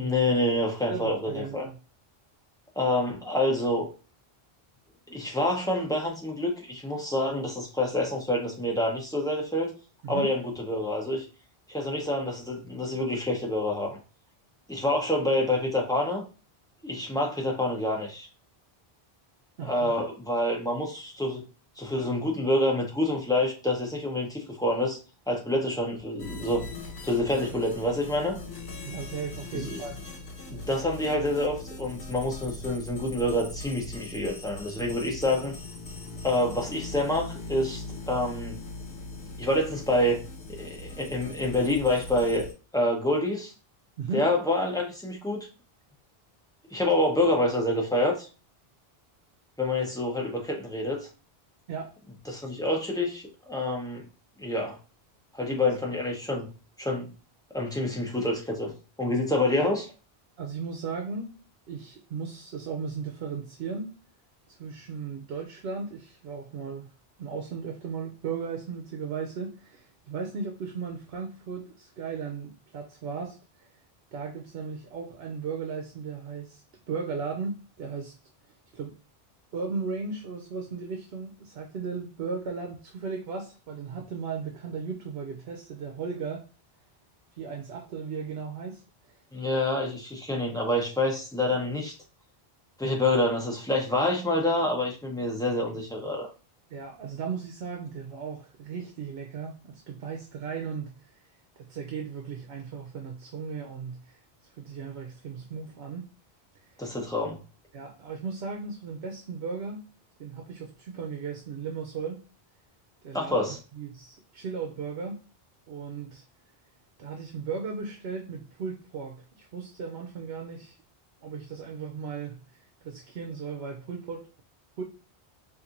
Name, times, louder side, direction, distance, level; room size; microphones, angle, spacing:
voice 1, 0.0-1.7 2.8-3.9 5.1-9.7 10.1-11.3 11.7-14.0 14.7-16.2 16.8-18.3 19.6-21.4 21.8-25.0 25.3-26.6 27.0-28.3 29.5-29.8 30.5-35.5 36.2-38.6 39.4-40.2 40.5-42.4 42.7-43.5 44.1-45.4 46.7-48.3 49.6-51.0 52.3-54.0 54.4-54.8 55.3-56.5 56.8-57.1 57.5-58.7 59.0-59.9 89.3-91.9 92.8-96.3 106.8-107.4 113.1-113.6, left 1 dB, 5° left, 0.8 m, -27 dB
voice 2, 0.9-1.8 10.0-10.3 19.6-19.9 28.8-30.0 44.0-44.2 51.7-51.9 60.4-61.4 61.7-64.0 64.5-66.9 67.2-73.7 74.1-76.6 76.9-78.2 78.7-79.0 79.5-86.4 87.4-88.8 96.7-100.9 101.6-104.2 104.6-106.1 106.7-106.8 107.7-109.8 110.2-112.2 113.0-113.3 113.7-115.2 115.7-116.2 117.0-120.8 121.2-122.4 122.8-124.3 124.8-124.9, right 5 dB, 80° right, 0.9 m, -36 dB
sound 1, 26.2-42.5, left 3 dB, 65° left, 1.0 m, -40 dB
4.3 x 2.6 x 2.5 m
omnidirectional pair, 1.0 m